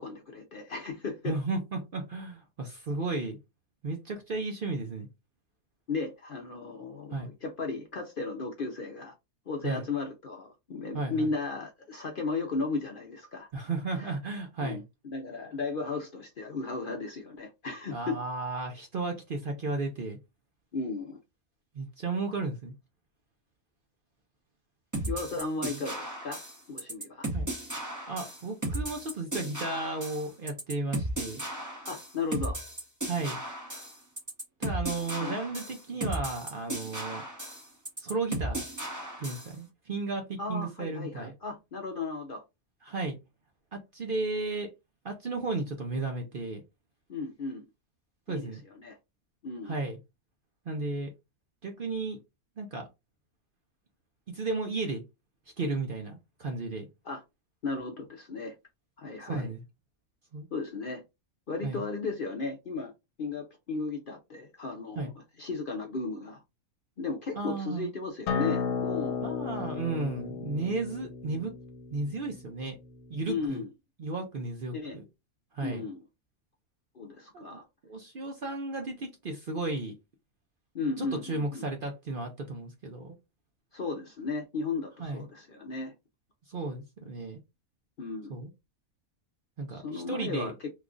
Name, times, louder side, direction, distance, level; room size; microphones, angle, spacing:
voice 1, 0.0-1.3 5.9-9.1 9.5-13.5 13.9-14.1 14.6-18.2 20.7-21.2 25.0-26.4 26.7-27.3 31.9-32.6 35.1-35.4 40.4-42.4 47.1-47.6 48.3-48.5 48.7-49.0 49.4-49.7 57.1-57.2 57.6-58.5 59.0-59.5 60.5-61.0 61.5-62.9 63.2-65.1 65.4-66.4 67.0-69.2 73.3-73.7 74.7-75.0 75.6-76.0 76.9-77.6 80.7-81.6 83.7-85.9 88.0-88.4 89.7-90.7, left 3 dB, 55° left, 0.6 m, -35 dB
voice 2, 1.3-3.4 3.8-5.1 7.1-7.3 9.6-9.8 10.9-11.3 13.5-14.8 17.9-20.2 21.7-22.7 27.3-27.5 28.1-31.4 33.0-33.4 34.6-37.2 38.0-38.6 39.2-41.3 42.8-43.2 43.7-44.7 45.0-46.6 48.3-48.6 49.6-50.0 50.7-51.1 51.6-52.2 52.6-52.9 54.3-55.0 55.6-56.9 59.2-59.6 60.3-60.5 61.6-61.8 65.0-65.1 67.3-67.9 69.2-71.5 71.9-72.8 73.1-73.6 74.0-75.0 75.5-75.8 77.3-77.6 77.9-80.0 81.0-83.1 85.0-85.3 86.5-87.4 88.3-88.5 89.6-90.5, right 3 dB, 55° right, 0.6 m, -34 dB
sound 1, 24.9-39.5, right 1 dB, 15° right, 0.8 m, -35 dB
Acoustic guitar, 68.3-73.5, left 5 dB, 70° left, 1.1 m, -34 dB
3.0 x 2.4 x 3.6 m
omnidirectional pair, 1.5 m